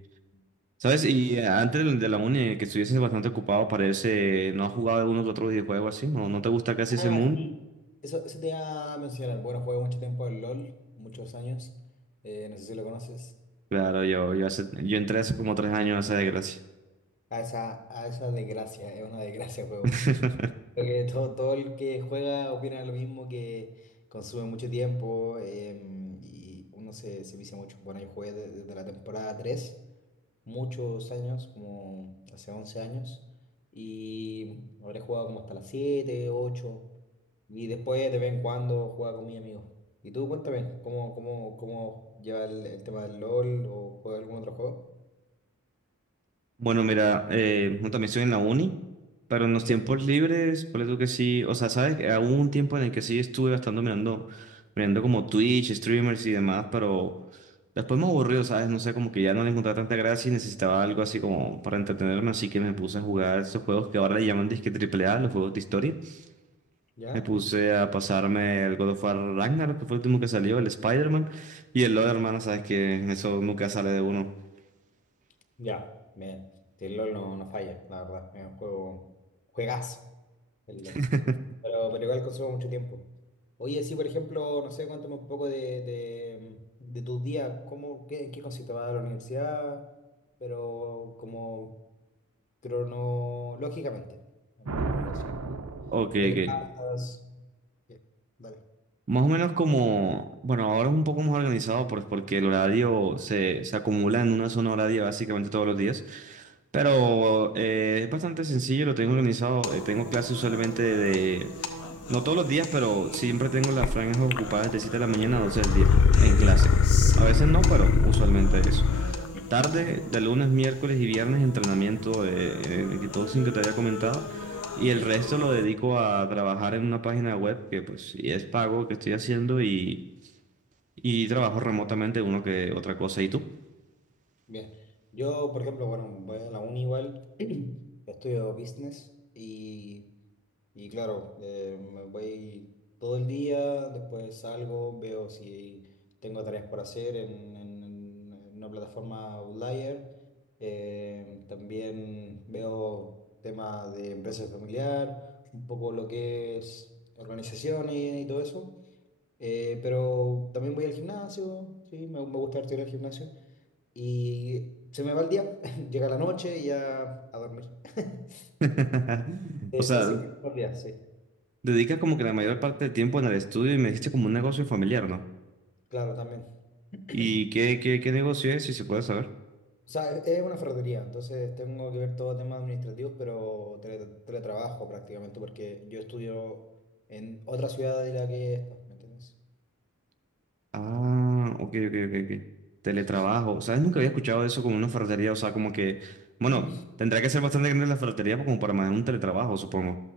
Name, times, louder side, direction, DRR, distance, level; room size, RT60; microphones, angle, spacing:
voice 1, 0.8-7.4 13.7-16.6 19.8-20.5 46.6-48.7 49.3-57.1 57.8-66.2 67.1-74.3 80.8-81.4 95.9-96.5 99.1-111.5 112.1-115.9 116.2-116.7 117.2-119.2 119.5-130.0 131.0-133.4 168.6-170.2 171.6-175.2 177.1-179.3 190.7-192.4 192.8-196.7 197.0-200.0, right 4 dB, 35° right, 9 dB, 0.3 m, -26 dB
voice 2, 7.0-7.5 8.0-11.7 12.2-13.3 17.3-19.9 20.8-23.7 24.1-29.7 30.5-33.2 33.7-36.8 37.5-39.7 40.0-44.8 49.6-49.7 67.0-67.3 75.6-76.5 76.8-79.1 79.5-80.0 80.7-81.0 81.6-83.0 83.6-89.9 90.4-91.7 92.6-94.2 94.6-95.7 96.2-97.2 97.9-98.0 98.4-98.6 119.3-119.9 124.9-125.2 134.5-134.7 135.1-139.1 139.4-140.1 140.7-142.7 143.0-145.9 146.2-150.1 150.6-153.1 153.4-156.9 157.2-158.7 159.4-163.3 164.0-168.5 169.7-171.0 175.9-176.5 176.9-177.4 179.9-186.6 187.1-189.3 193.1-193.2 196.5-196.8, left 1 dB, 35° left, 8 dB, 0.7 m, -34 dB
sound 1, 94.7-96.6, right 3 dB, 80° right, 0.6 m, -33 dB
sound 2, 109.6-125.6, left 3 dB, 90° left, 1.0 m, -37 dB
sound 3, 113.8-113.9 114.3-114.9 115.2-119.1, left 4 dB, 60° left, 0.3 m, -20 dB
12.5 x 7.9 x 2.8 m, 1.1 s
head